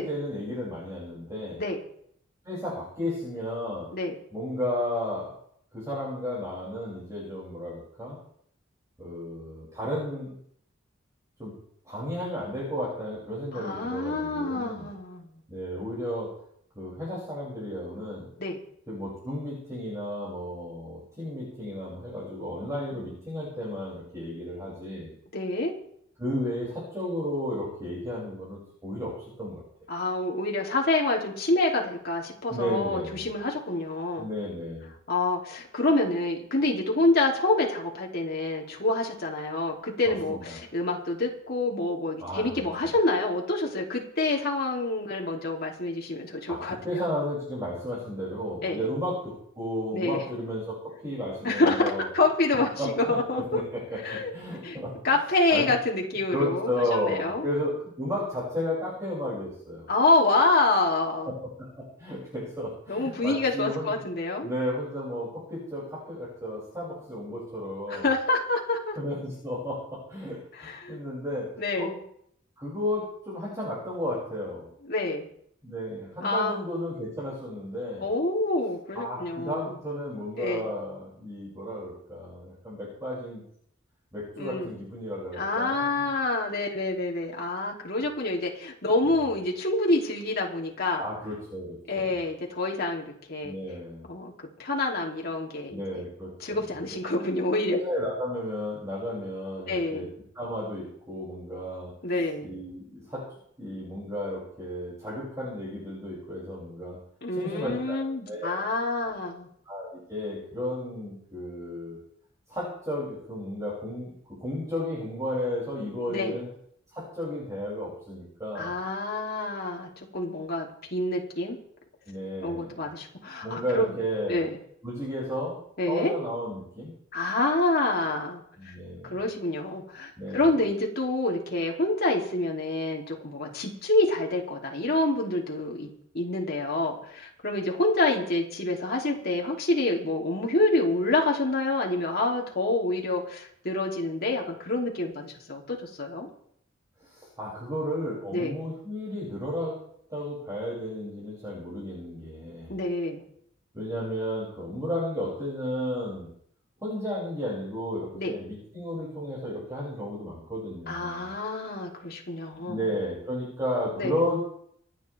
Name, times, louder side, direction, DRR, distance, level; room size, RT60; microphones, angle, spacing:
voice 1, 0.0-1.6 2.4-3.9 4.3-5.3 5.7-8.2 9.0-10.3 11.4-11.6 11.8-14.9 15.5-16.3 16.7-18.3 18.9-25.1 26.2-29.1 29.4-29.6 32.5-33.3 34.2-34.9 40.3-40.6 42.2-42.5 46.5-52.1 52.8-54.9 55.5-55.7 56.3-59.9 61.3-64.0 64.4-68.1 69.0-71.5 71.8-71.9 72.6-74.6 75.6-78.1 78.9-83.4 84.1-86.1 89.0-89.2 91.0-92.2 93.4-94.0 95.7-96.6 97.7-100.1 100.3-101.9 102.4-103.2 103.6-107.0 107.3-108.0 108.3-108.6 109.6-112.0 112.5-116.5 116.9-118.7 122.0-122.9 123.4-124.4 124.8-125.5 125.9-126.9 128.6-129.2 130.2-130.5 147.0-149.8 150.1-152.7 153.7-156.3 156.8-161.3 162.5-164.4, left 1 dB, 15° right, -7 dB, 6.2 m, -33 dB
voice 2, 13.5-15.3 18.4-18.6 25.3-25.7 29.9-34.3 35.1-46.8 48.6-48.9 49.9-50.2 51.4-53.6 54.0-54.3 54.6-54.8 55.0-57.4 59.9-61.3 62.9-64.5 67.9-69.0 70.6-71.0 71.6-72.0 74.8-75.3 76.2-76.6 78.0-79.7 80.4-80.7 84.4-84.7 85.4-91.0 91.9-93.5 94.1-94.3 94.6-96.0 96.4-97.8 99.7-100.1 102.0-102.5 107.2-109.5 116.1-116.3 118.5-121.6 122.4-123.9 124.3-124.6 125.8-126.1 127.1-128.7 129.0-135.9 136.1-146.3 148.3-148.5 152.7-153.2 158.1-158.3 160.9-162.9 164.0-164.1, left 2 dB, 55° left, -1 dB, 3.0 m, -27 dB
27.5 x 10.0 x 3.5 m, 0.68 s
head